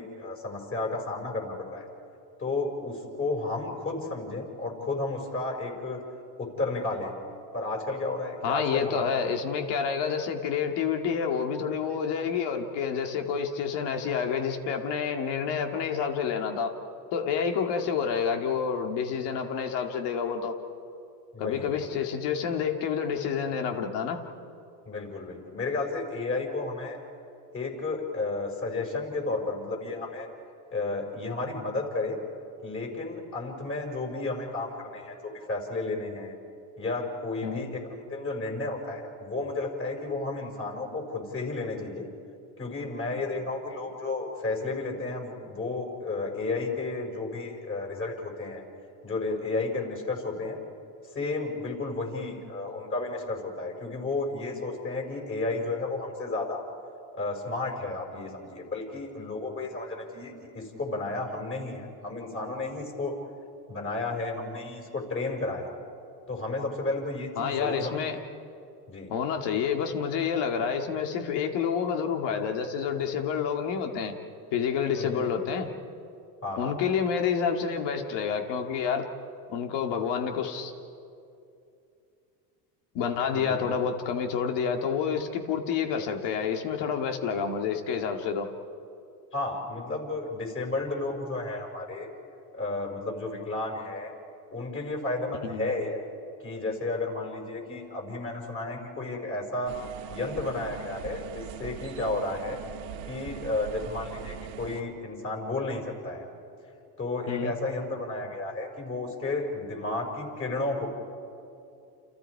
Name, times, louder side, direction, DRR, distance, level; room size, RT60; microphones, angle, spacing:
voice 1, 0.0-1.9 2.4-6.0 6.4-7.1 7.5-9.3 21.3-22.0 24.8-27.0 27.5-30.3 30.7-32.2 32.6-36.3 36.8-42.1 42.6-48.6 49.0-50.6 51.1-56.6 57.1-63.2 63.7-65.7 66.3-68.0 68.9-69.1 75.0-75.3 76.4-76.8 83.3-83.7 89.3-92.1 92.5-94.1 94.5-96.0 96.4-99.7 100.1-102.6 103.1-106.3 107.0-110.9, left 2 dB, 25° left, 1 dB, 5.8 m, -32 dB
voice 2, 8.4-16.7 17.1-20.6 21.4-24.2 37.4-37.6 67.4-68.2 69.1-74.2 74.5-75.7 76.6-79.1 79.5-80.7 82.9-88.5 95.4-95.7 107.3-107.5, left 7 dB, 60° left, 4 dB, 2.6 m, -28 dB
sound 1, 99.7-104.8, right 10 dB, 70° right, 2.0 m, -41 dB
29.5 x 28.5 x 4.9 m, 2.6 s
supercardioid pair, 110°, 47 cm